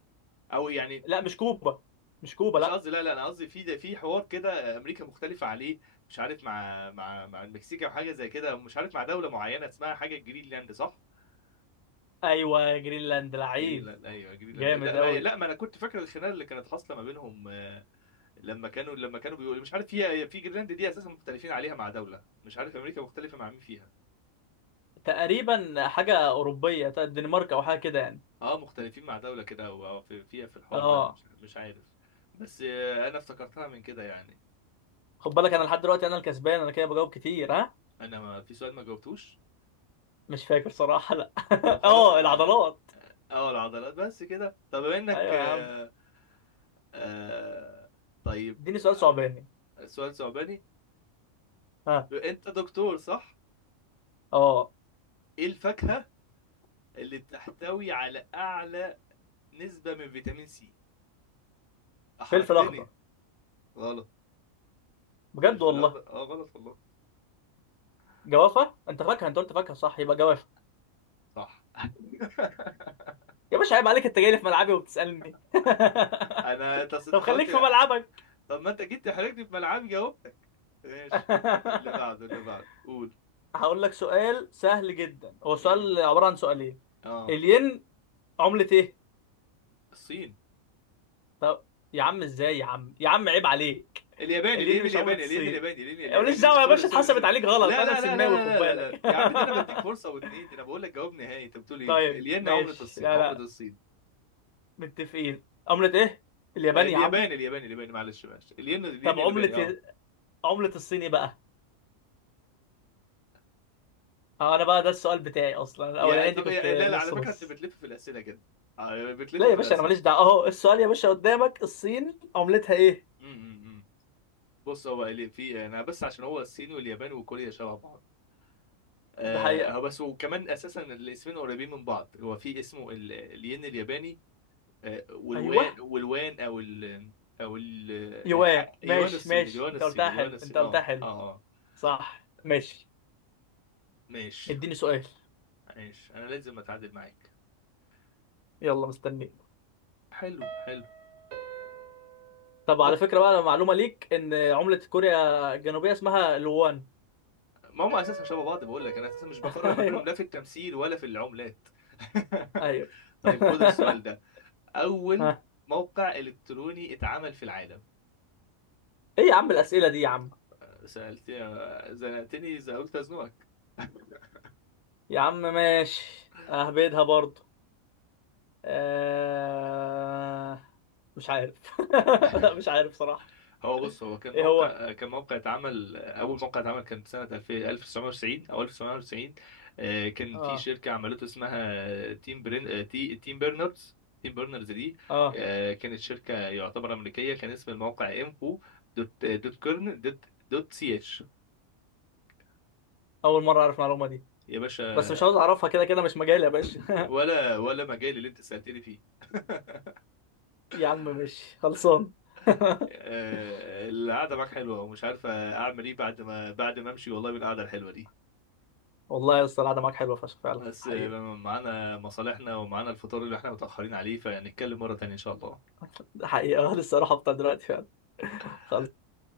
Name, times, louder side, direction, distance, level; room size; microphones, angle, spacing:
voice 1, 0.5-1.0 2.6-5.7 6.1-10.9 13.6-17.8 18.4-22.2 22.4-23.9 28.4-31.1 31.5-31.7 32.3-34.3 38.0-39.3 41.7-42.4 43.3-45.9 46.9-47.9 48.2-48.6 48.9-49.1 49.8-50.6 52.1-53.3 55.4-56.0 56.9-58.9 59.5-60.6 62.2-62.8 63.8-64.0 65.7-66.7 71.4-72.9 76.4-77.7 78.5-80.1 80.8-81.1 81.7-83.1 85.6-85.8 87.0-87.3 89.9-90.3 94.2-97.2 97.6-102.7 103.1-103.7 106.7-109.7 116.0-118.4 118.8-119.7 123.2-123.8 124.7-128.0 129.2-134.1 134.8-137.1 137.4-141.4 144.1-144.6 145.8-147.1 150.1-150.8 152.8-153.0 157.7-161.5 162.0-164.1 164.7-165.3 165.7-167.8 170.6-173.3 173.8-173.9 176.3-176.7 182.2-182.5 183.3-193.9 194.2-200.1 200.5-201.2 204.5-205.3 206.6-209.0 209.3-209.8 210.7-211.3 211.7-211.9 212.4-212.5 213.0-218.0 220.6-225.6 228.4-228.9, left 4 dB, 55° left, 0.5 m, -33 dB
voice 2, 1.1-1.8 2.2-2.7 12.2-13.9 14.5-15.2 25.1-28.2 30.7-31.1 35.2-37.7 40.3-42.7 45.1-45.6 48.7-49.4 51.9-52.1 54.3-54.7 62.3-62.7 65.3-65.9 68.2-70.4 73.5-76.4 77.1-78.0 81.1-82.0 82.3-82.4 83.5-86.8 87.3-87.8 88.4-88.9 91.4-91.6 91.9-93.8 94.6-95.5 96.1-99.8 101.9-102.7 103.0-103.3 104.8-105.4 105.7-106.2 106.6-107.2 109.0-109.7 110.4-111.3 114.4-116.3 116.6-117.0 119.4-123.0 129.3-129.7 135.3-135.7 138.2-139.5 139.8-141.0 141.8-142.2 142.4-142.8 144.5-145.1 148.6-149.3 152.7-156.8 159.4-160.0 162.6-162.8 163.3-163.9 165.2-165.3 169.2-170.3 175.1-176.2 176.5-177.3 178.6-180.6 181.2-183.2 184.3-184.7 190.3-190.6 195.1-195.3 203.2-204.2 204.9-207.1 210.8-212.1 212.5-212.9 219.1-221.1 226.1-227.8 228.2-228.9, left 11 dB, 90° left, 1.0 m, -24 dB
sound 1, 150.4-153.0 157.9-159.5, right 5 dB, 55° right, 0.9 m, -41 dB
2.6 x 2.4 x 2.2 m
omnidirectional pair, 1.4 m